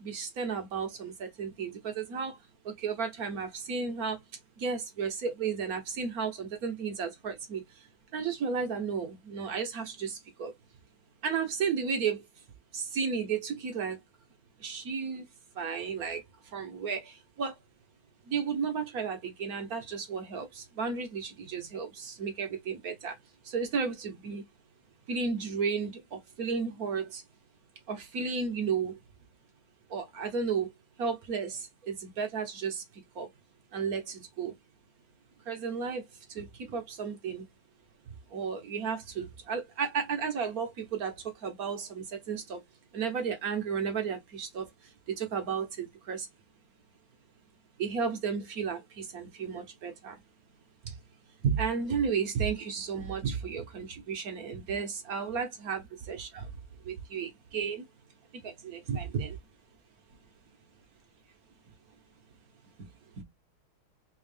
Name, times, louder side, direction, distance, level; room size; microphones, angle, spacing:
voice 1, 0.0-2.4 2.6-4.2 4.6-7.6 8.1-10.5 11.2-12.2 12.7-14.0 14.6-15.2 15.6-16.2 16.5-17.1 17.4-17.5 18.3-23.1 23.5-24.4 25.1-27.2 27.9-29.0 29.9-30.7 31.0-32.8 33.2-33.3 33.7-34.5 35.5-36.0 36.3-37.5 38.3-41.1 41.4-42.6 42.9-44.7 45.2-46.3 47.8-50.2 51.4-56.5 56.8-57.8 58.4-59.4 62.8-62.9 63.2-63.3, right 6 dB, 55° right, 1.3 m, -33 dB
3.5 x 3.1 x 3.3 m
omnidirectional pair, 2.2 m